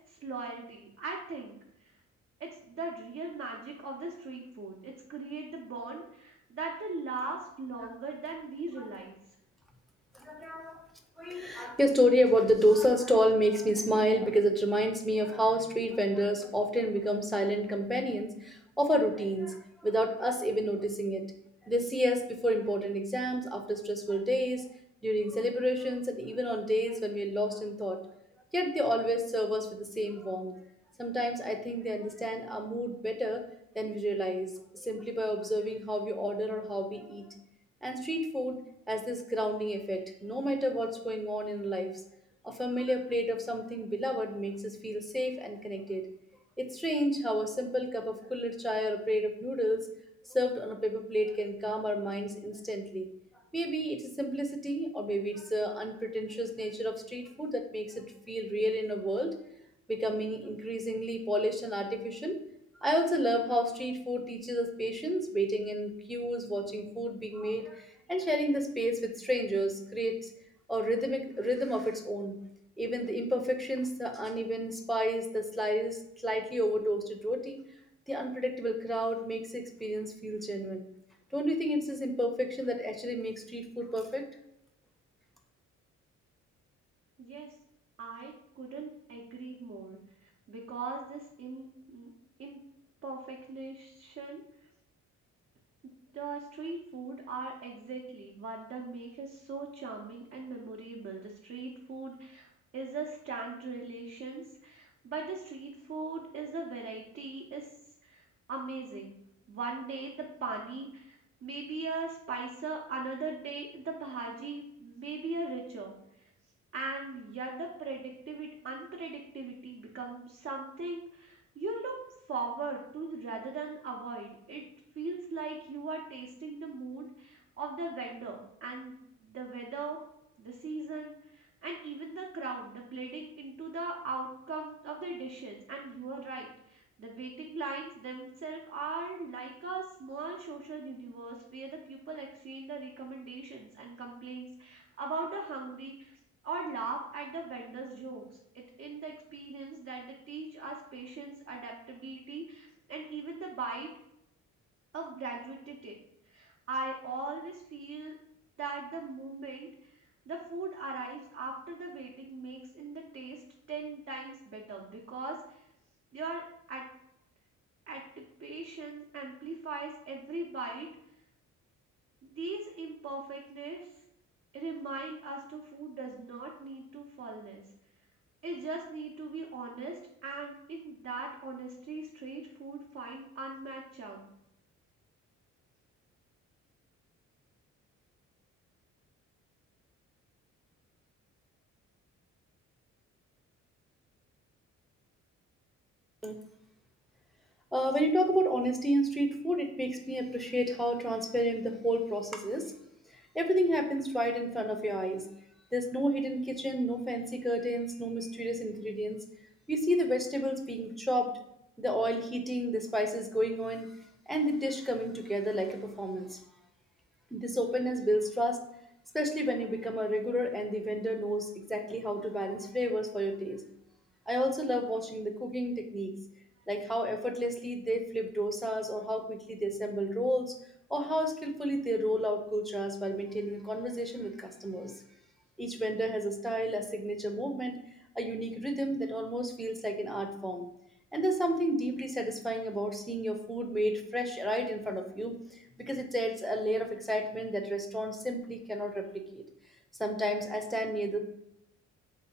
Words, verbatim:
It's loyalty. I think it's the real magic of the street food. It's create the bond that will last longer than we realize. Your story about the dosa stall makes me smile because it reminds me of how street vendors often become silent companions of our routines without us even noticing it. They see us before important exams, after stressful days, during celebrations, and even on days when we are lost in thought. Yet they always serve us with the same warmth. Sometimes I think they understand our mood better than we realize, simply by observing how we order or how we eat. And street food has this grounding effect. No matter what's going on in our lives, a familiar plate of something beloved makes us feel safe and connected. It's strange how a simple cup of cooler chai or a plate of noodles served on a paper plate can calm our minds instantly. Maybe it's a simplicity, or maybe it's the unpretentious nature of street food that makes it feel real in a world becoming increasingly polished and artificial. I also love how street food teaches us patience, waiting in queues, watching food being made, and sharing the space with strangers creates a rhythmic rhythm of its own. Even the imperfections, the uneven spice, the slice, slightly over toasted roti, the unpredictable crowd makes the experience feel genuine. Don't you think it's this imperfection that actually makes street food perfect? Yes, I couldn't agree more because this Im- imperfection, the street food are exactly what that makes it so charming and memorable. The street food is a stand relations, but the street food is the variety is amazing. One day the pani may be a spicer, another day the bhaji may be a richer, and yet the predictivity unpredictability becomes something you look forward to rather than avoid. It feels like you are tasting the mood of the vendor and the weather, the season, and even the crowd, the bleeding into the outcome of the dishes. And you are right, the waiting lines themselves are like a small social universe where the people exchange the recommendations and complaints about the hungry or laugh at the vendor's jokes. It in the experience that they teach us patience, adaptability, and even the bite of gratuity. I always feel that the moment the food arrives after the waiting makes in the taste ten times better because your at- anticipation amplifies every bite. These imperfectness remind us to food does not need to fullness. It just need to be honest, and in that honesty street food find unmatched charm. Uh, when you talk about honesty in street food, it makes me appreciate how transparent the whole process is. Everything happens right in front of your eyes. There's no hidden kitchen, no fancy curtains, no mysterious ingredients. You see the vegetables being chopped, the oil heating, the spices going on, and the dish coming together like a performance. This openness builds trust, especially when you become a regular and the vendor knows exactly how to balance flavors for your taste. I also love watching the cooking techniques, like how effortlessly they flip dosas, or how quickly they assemble rolls, or how skillfully they roll out kulchas while maintaining a conversation with customers. Each vendor has a style, a signature movement, a unique rhythm that almost feels like an art form. And there's something deeply satisfying about seeing your food made fresh right in front of you, because it adds a layer of excitement that restaurants simply cannot replicate. Sometimes I stand near the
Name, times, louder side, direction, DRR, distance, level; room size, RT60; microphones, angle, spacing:
voice 1, 0.1-1.9 2.4-9.2 87.2-87.5 88.0-92.1 92.4-92.6 93.0-94.4 96.1-107.7 108.0-109.1 109.5-115.9 116.2-116.3 116.7-122.0 122.3-124.7 125.0-130.0 130.4-146.1 146.4-153.9 154.9-155.9 156.3-158.2 158.6-163.4 163.7-165.6 166.1-166.4 166.7-166.8 167.9-170.9 172.2-173.9 174.5-177.6 178.4-184.3, right 3 dB, 45° right, -1 dB, 0.8 m, -40 dB
voice 2, 10.1-10.8 11.2-21.2 21.6-24.7 25.0-28.0 28.5-30.5 31.0-33.4 33.7-37.3 37.8-38.6 38.9-41.9 42.4-46.0 46.6-49.9 50.3-53.1 53.5-59.3 59.9-62.4 62.8-70.3 70.7-72.4 72.8-77.6 78.1-80.8 81.3-84.3 196.2-196.4 197.7-202.7 203.3-205.3 205.7-209.2 209.7-211.4 211.8-213.9 214.3-216.4 217.3-218.6 219.1-223.6 224.3-226.1 226.7-230.6 230.9-235.0 235.6-237.8 238.1-240.7 241.1-249.4 250.0-251.2, equal, ahead, 3 dB, 0.7 m, -31 dB
3.4 x 2.8 x 4.3 m, 0.78 s
cardioid pair, 90°, 30 cm